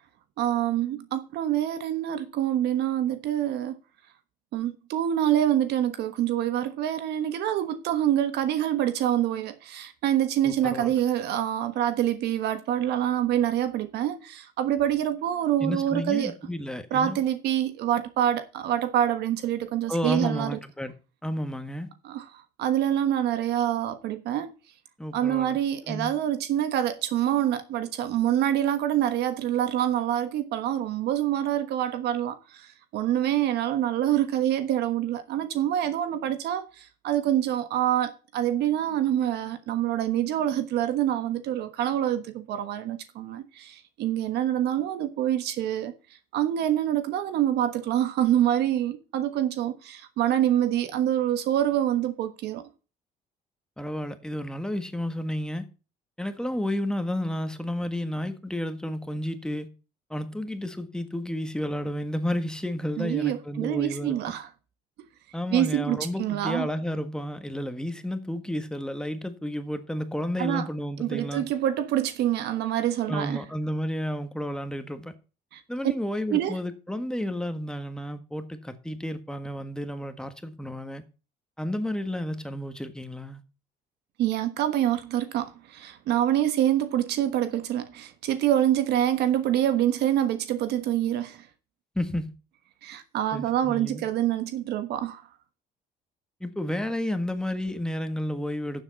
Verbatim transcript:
ஆம், அப்புறம் வேற என்ன இருக்கும் அப்டின்னா வந்துட்டு, ம் தூங்குனாலே வந்துட்டு எனக்கு கொஞ்சம் ஓய்வா இருக்கும். வேற எனக்கு ஏதாவது புத்தகங்கள், கதைகள் படிச்சா வந்து ஓய்வு. நான் இந்த சின்ன சின்ன சூப்பர். வாழ்த்துக்கள். கதைகள் அ பிராத்திலிப்பி, வாட்பாட்லலாம் நான் போய் நெறையா படிப்பேன். அப்படி படிக்கிறப்போ ஒரு என்ன ஒரு ஒரு சொன்னீங்க? கதை புரியல. என்ன? பிராத்திலிப்பி, வாட்பாட் வாட்டர்பாட் அப்படின்னு சொல்லிட்டு கொஞ்சம் ஓ! ஆமாமா. செயலிகள்லாம் இருக்கு. வாட்டர்பேட். ஆமாமாங்க. அதுலலாம் நான் நெறையா படிப்பேன். ஓ! அந்த பரவால்ல. மாரி ம். ஏதாவது ஒரு சின்ன கதை, சும்மா ஒண்ணு படிச்சா முன்னாடிலாம் கூட நெறையா த்ரில்லர்லாம் நல்லாருக்கு. இப்பலாம் ரொம்ப சுமாரா இருக்கு வாட்டர்பாடிலாம். ஒண்ணுமே என்னால நல்ல ஒரு கதையே தேட முடியல. ஆனா சும்மா ஏதோ ஒண்ணு படிச்சா, அது கொஞ்சம் ஆ அது எப்படின்னா, நம்ம நம்மளோட நிஜ உலகத்துலருந்து நான் வந்துட்டு ஒரு கனவு உலகத்துக்கு போற மாரின்னு வச்சுக்கோங்களேன். இங்க என்ன நடந்தாலும் அது போயிருச்சு. அங்க என்ன நடக்குதோ அத நம்ம பார்த்துக்கலாம். அந்த மாரி அது கொஞ்சம் மன நிம்மதி, அந்த ஒரு சோர்வ வந்து போக்கிரும். பரவால்ல. இது ஒரு நல்ல விஷயமா சொன்னீங்க. எனக்கெல்லாம் ஓய்வுனா அதான் நான் சொன்ன மாரி நாய்க்குட்டி எடுத்துட்டு அவன கொஞ்சிட்டு, அவன தூக்கிட்டு சுத்தி தூக்கி வீசி விளையாடுவேன். இந்த மாரி விஷயங்கள் தான் ஐய்யய்யோ! எனக்கு வந்து என்னது ஓய்வா வீசுவீங்களா? இருக்கும். ஆமாங்க. வீசி அவன் ரொம்ப புடிச்சுப்பீங்களா? குட்டியா அழகா இருப்பான். இல்ல, இல்ல வீசினா தூக்கி வீசல. லைட்டா தூக்கி போட்டு அந்த அதான் குழந்தைகள்லாம் பண்ணுவோம் இப்டி பார்த்தீங்களா? தூக்கி போட்டு புடிச்சுப்பீங்க. அந்த மாரி சொல்றேன். ஆமா. அந்த மாரி அவன் கூட விளையாண்டுகிட்டு இருப்பேன். இந்த மாரி நீங்க ஓய்வு வீடு எடுக்கும்போது குழந்தைகள்லாம் இருந்தாங்கன்னா, போட்டு கத்திக்கிட்டே இருப்பாங்க. வந்து நம்மள டார்ச்சர் பண்ணுவாங்க. அந்த மாரிலாம் ஏதாச்சும் அனுபவிச்சிருக்கீங்களா? என் அக்கா பையன் ஒருத்தன் இருக்கான். நான் அவனையும் சேர்ந்து புடிச்சு படுக்க வச்சுருவேன். "சித்தி ஒளிஞ்சுக்கிறேன் கண்டுபிடி" அப்டின்னு சொல்லி நான் பெட்ஷீட்ட போத்தி தூங்கிருவேன். அவன் சரி, அத தான் சரிங்க. ஒளிஞ்சுக்கிறதுன்னு நெனச்சுக்கிட்டு இருப்பான். இப்போ வேலை அந்த மாரி நேரங்கள்ல ஓய்வு எடுக்கும்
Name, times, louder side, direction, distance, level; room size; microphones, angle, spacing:
voice 1, 0.4-3.8 4.5-16.3 16.9-20.6 22.0-22.3 22.6-24.5 25.1-45.9 46.3-52.6 63.0-64.5 65.5-66.7 70.4-70.7 71.0-73.4 75.5-75.6 76.3-76.6 84.2-91.5 92.8-95.2, right 11 dB, 75° right, 1.3 m, -26 dB
voice 2, 10.4-10.9 15.6-17.2 19.9-20.9 21.2-21.9 25.0-25.6 25.8-26.1 53.8-55.7 56.2-59.7 60.1-64.2 65.3-71.5 73.1-75.1 75.7-81.0 81.6-83.4 91.9-92.3 93.3-94.0 96.4-98.8, left 1 dB, 5° left, 1.5 m, -31 dB
12.0 x 7.3 x 4.1 m
cardioid pair, 110°, 17 cm